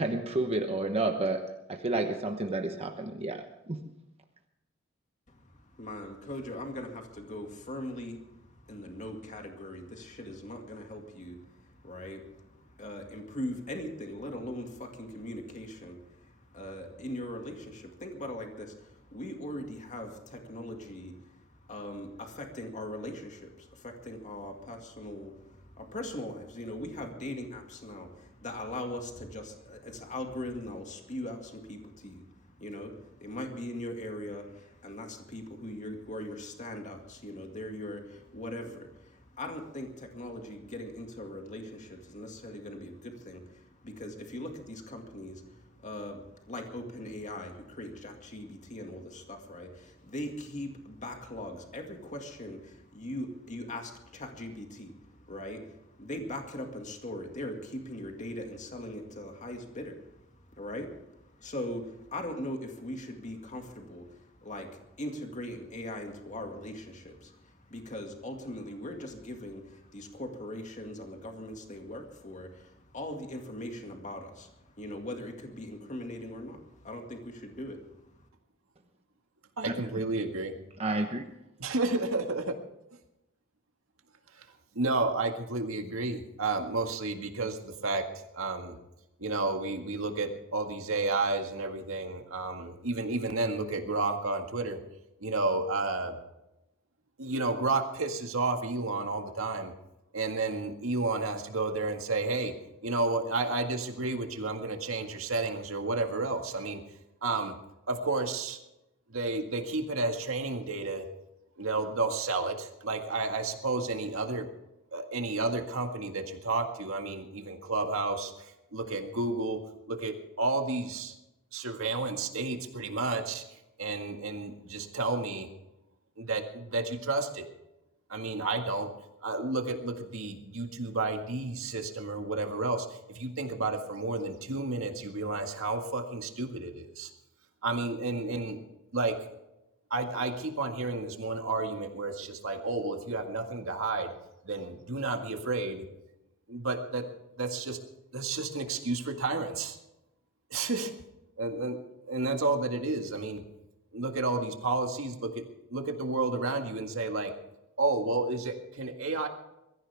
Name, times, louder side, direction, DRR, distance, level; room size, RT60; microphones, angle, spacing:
voice 1, 0.0-3.9 79.6-80.0 80.8-81.2, right 2 dB, 30° right, 5 dB, 1.0 m, -31 dB
voice 2, 5.3-60.0 60.5-60.9 61.4-77.8, left 1 dB, 35° left, 3 dB, 2.1 m, -40 dB
voice 3, 79.6-80.5 81.6-82.4 84.4-84.5 84.8-88.0 88.3-88.8 89.2-94.8 95.2-96.2 97.2-99.7 100.1-102.5 102.8-106.8 107.2-107.6 107.9-108.6 109.1-111.1 111.6-114.5 114.9-119.6 119.9-121.1 121.5-123.4 123.8-125.5 126.2-127.4 128.1-128.9 129.2-137.1 137.6-138.6 138.9-139.1 139.9-144.1 144.4-145.9 146.5-147.0 147.4-147.8 148.1-149.8 150.5-150.9 151.4-151.8 152.1-153.4 153.9-155.4 155.7-157.3 157.8-159.3, right 3 dB, 85° right, 4 dB, 1.9 m, -31 dB
22.5 x 14.5 x 3.5 m, 0.91 s
head